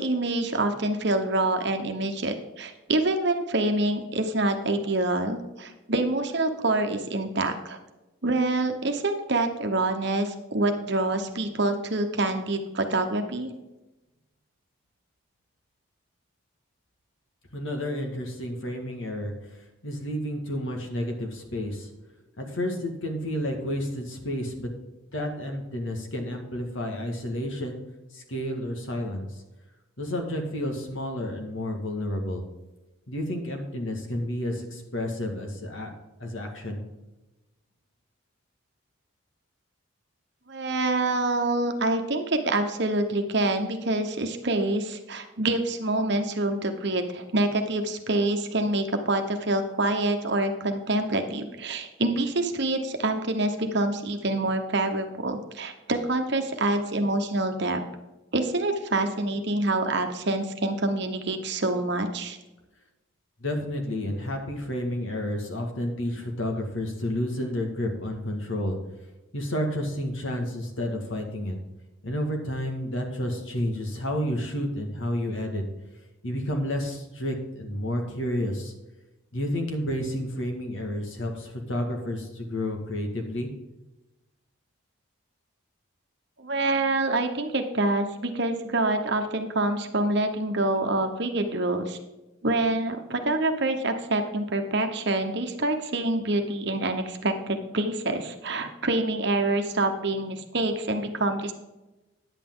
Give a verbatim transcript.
image often feel raw and immediate. Even when framing is not ideal, the emotional core is intact. Well, isn't that rawness what draws people to candid photography? Another interesting framing error is leaving too much negative space. At first, it can feel like wasted space, but that emptiness can amplify isolation, scale, or silence. The subject feels smaller and more vulnerable. Do you think emptiness can be as expressive as, a- as action? Well, I think it absolutely can because space gives moments room to breathe. Negative space can make a photo feel quiet or contemplative. In busy streets, emptiness becomes even more favorable. The contrast adds emotional depth. Isn't it fascinating how absence can communicate so much? Definitely, and happy framing errors often teach photographers to loosen their grip on control. You start trusting chance instead of fighting it. And over time, that trust changes how you shoot and how you edit. You become less strict and more curious. Do you think embracing framing errors helps photographers to grow creatively? Well, I think it does because growth often comes from letting go of rigid rules. When photographers accept imperfection, they start seeing beauty in unexpected places. Framing errors stop being mistakes and become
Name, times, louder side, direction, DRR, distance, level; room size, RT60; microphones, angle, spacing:
voice 1, 0.0-7.8 8.2-13.5 40.5-57.8 58.3-62.4 86.4-92.0 92.4-101.5, right 2 dB, 55° right, 6 dB, 1.1 m, -26 dB
voice 2, 17.5-19.5 19.8-21.9 22.4-27.8 28.1-29.3 30.0-32.4 33.1-35.9 36.2-36.8 63.4-68.8 69.3-71.6 72.0-75.6 76.2-78.7 79.3-83.5, left 1 dB, 65° left, 3 dB, 1.9 m, -30 dB
10.0 x 8.3 x 3.8 m, 1.0 s
head